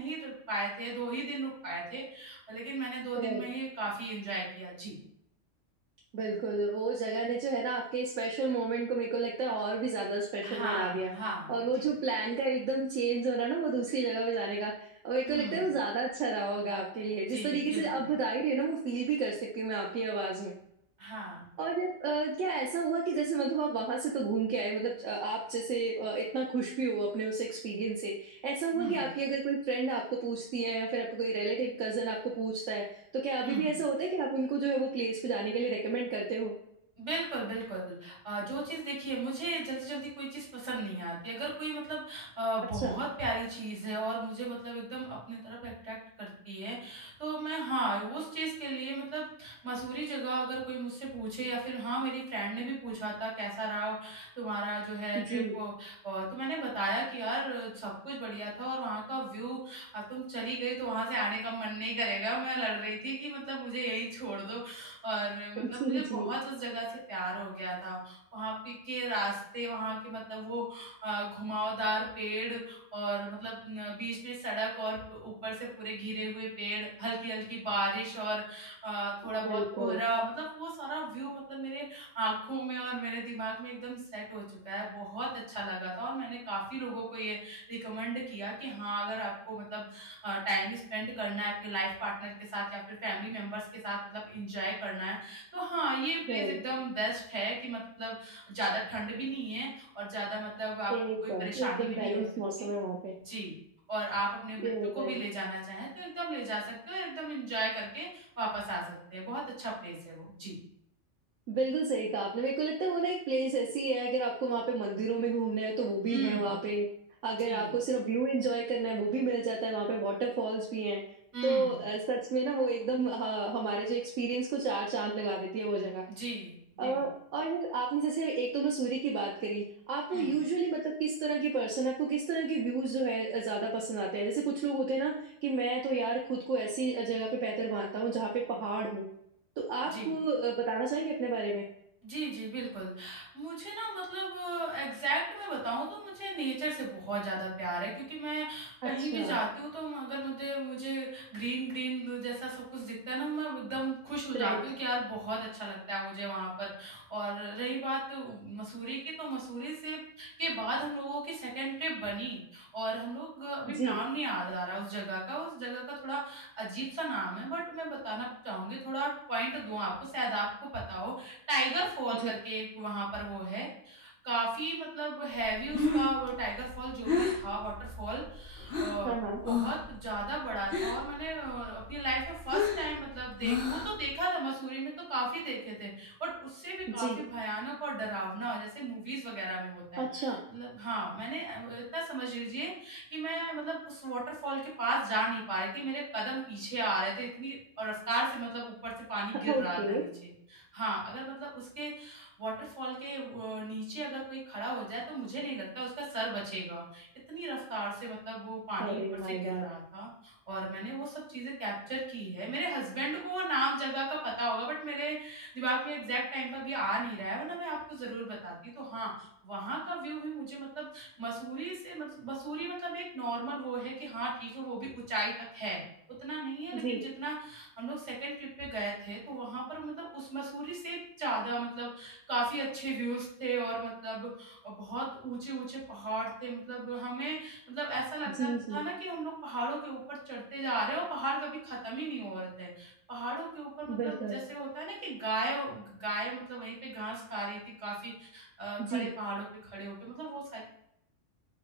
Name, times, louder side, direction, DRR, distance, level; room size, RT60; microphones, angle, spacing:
voice 1, 0.0-4.9 10.4-11.9 15.3-15.7 17.3-18.1 21.0-21.5 28.7-29.1 33.4-33.8 37.0-100.9 101.2-102.2 102.6-102.7 103.2-103.5 103.9-110.5 116.1-116.5 117.5-117.7 121.3-121.8 126.1-127.1 130.1-130.4 139.9-140.1 142.0-179.1 179.4-225.8 226.2-250.6, right 2 dB, 70° right, -4 dB, 1.9 m, -36 dB
voice 2, 6.1-11.1 11.5-20.5 21.6-36.5 42.8-42.9 55.1-55.5 65.6-66.3 79.4-80.0 96.3-96.6 100.9-103.1 104.6-105.2 111.5-116.9 117.2-121.0 121.4-126.0 126.8-139.1 139.6-141.6 148.8-149.4 154.3-154.6 163.7-164.0 172.2-172.3 179.0-179.4 187.0-187.2 190.0-190.4 199.5-200.0 208.8-209.7 226.7-227.0 238.4-238.8 243.9-244.4 248.8-249.1, right 4 dB, 85° right, -1 dB, 1.0 m, -31 dB
Breathing, 175.5-179.1 179.4-179.9 180.1-181.2 181.5-184.1, left 4 dB, 50° left, 0.9 m, -32 dB
4.6 x 2.9 x 2.4 m, 0.71 s
omnidirectional pair, 1.3 m